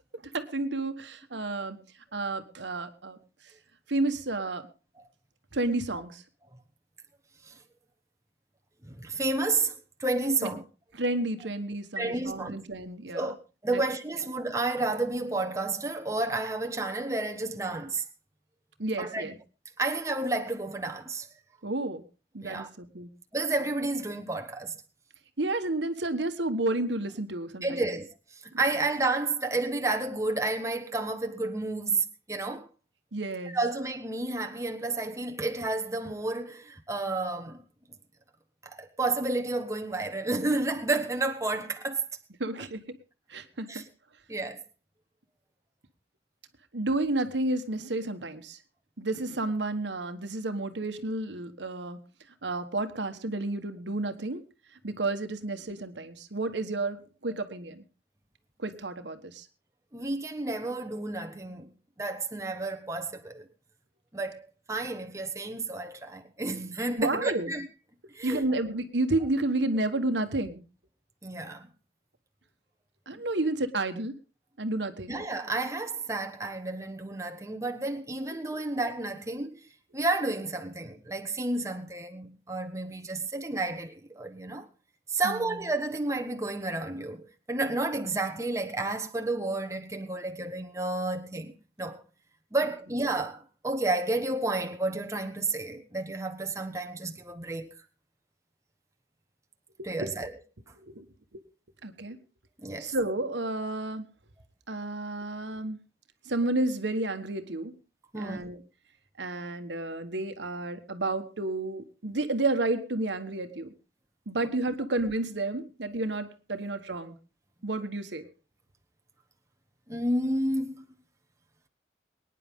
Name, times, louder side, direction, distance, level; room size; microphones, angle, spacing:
voice 1, 0.1-1.8 2.1-3.2 3.9-4.7 5.5-6.2 10.9-13.3 13.7-13.8 18.8-19.4 21.6-22.0 22.3-23.1 25.4-27.9 33.1-33.5 42.4-42.8 43.3-43.8 46.7-48.6 49.0-52.0 52.4-54.4 54.8-57.8 58.6-59.5 67.0-67.5 68.2-70.6 73.1-74.1 74.6-75.2 78.3-78.4 85.2-85.6 99.8-100.1 100.8-101.1 101.8-102.2 102.8-104.0 104.7-105.8 106.3-107.7 108.1-108.6 109.2-113.7 114.3-117.2 117.6-118.2, right 2 dB, 90° right, 1.4 m, -31 dB
voice 2, 8.8-10.6 12.0-12.6 13.1-13.4 13.6-18.0 19.0-19.3 19.8-21.3 22.4-22.7 23.3-24.7 27.6-32.7 33.5-37.6 38.6-42.1 43.7-43.8 44.3-44.6 59.9-61.7 62.0-63.5 64.1-67.7 68.1-68.4 71.2-71.7 75.1-79.6 79.9-84.7 85.1-91.5 91.8-92.0 92.5-97.7 99.8-100.4 102.6-102.9 108.1-108.4 119.9-120.9, right 2 dB, 15° right, 1.2 m, -31 dB
23.0 x 10.0 x 3.7 m
head